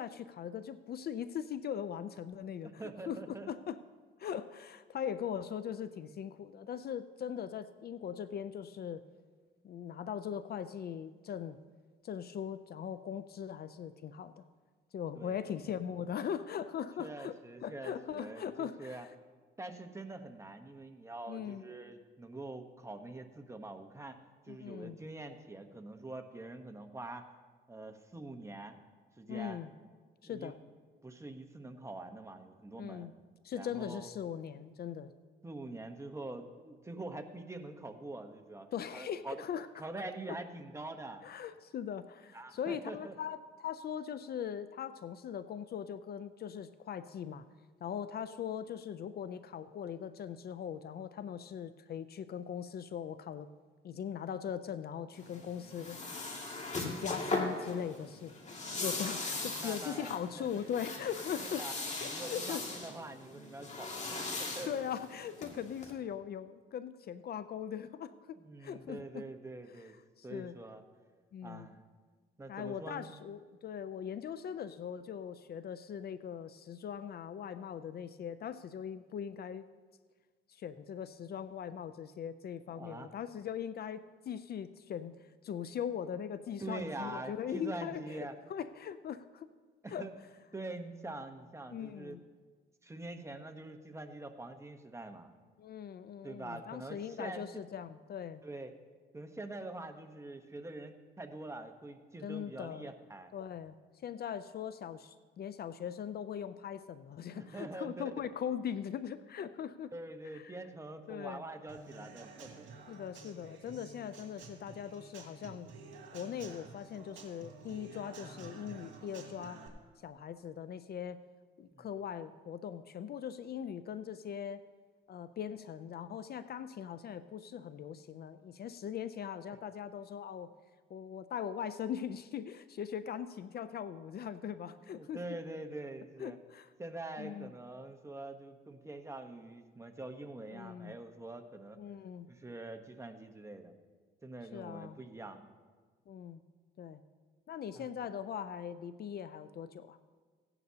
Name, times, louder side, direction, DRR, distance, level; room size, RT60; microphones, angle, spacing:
voice 1, 0.0-3.2 3.5-3.8 4.2-9.0 9.6-11.6 12.0-14.4 14.9-17.4 17.6-19.1 21.3-21.7 24.5-25.0 29.3-29.7 30.2-30.6 32.8-33.1 33.4-35.1 38.7-39.9 41.2-47.4 47.8-53.5 53.8-56.0 56.7-58.3 58.8-61.7 62.0-62.6 64.7-69.2 70.2-70.5 71.3-71.7 72.5-79.7 80.5-88.2 88.5-89.5 89.9-90.1 91.7-92.2 95.6-98.4 102.2-102.9 103.3-103.7 104.0-109.9 110.3-110.5 111.1-111.4 112.9-115.7 116.1-119.6 120.0-121.2 121.6-124.6 125.1-130.5 130.9-135.2 136.2-136.7 137.2-137.5 140.5-140.9 141.8-142.3 144.5-145.0 146.1-146.4 146.8-147.0 147.5-150.0, left 8 dB, 50° left, 13 dB, 0.5 m, -40 dB
voice 2, 2.6-3.5 15.1-15.6 17.0-19.1 19.6-24.2 24.4-27.3 27.7-28.8 29.2-29.6 30.2-30.5 31.0-33.1 33.5-34.1 35.4-39.4 39.8-41.2 42.3-43.1 59.1-60.5 61.4-61.7 62.1-64.8 68.4-70.0 70.2-70.8 71.4-71.8 72.4-73.2 82.7-83.1 86.6-88.3 89.8-90.1 90.5-92.2 92.8-95.3 96.2-97.6 98.4-98.7 99.1-103.3 107.4-108.0 109.9-112.7 121.7-121.9 134.9-136.4 136.8-141.8 142.3-143.7 144.2-145.5 147.7-147.9, right 2 dB, 15° right, 5 dB, 1.0 m, -45 dB
sound 1, 55.1-65.9, left 2 dB, 35° left, 2.2 m, -39 dB
Human voice / Acoustic guitar / Drum, 111.7-119.7, right 4 dB, 75° right, 2.2 m, -51 dB
16.5 x 11.0 x 2.8 m, 1.5 s
cardioid pair, 90°, 20 cm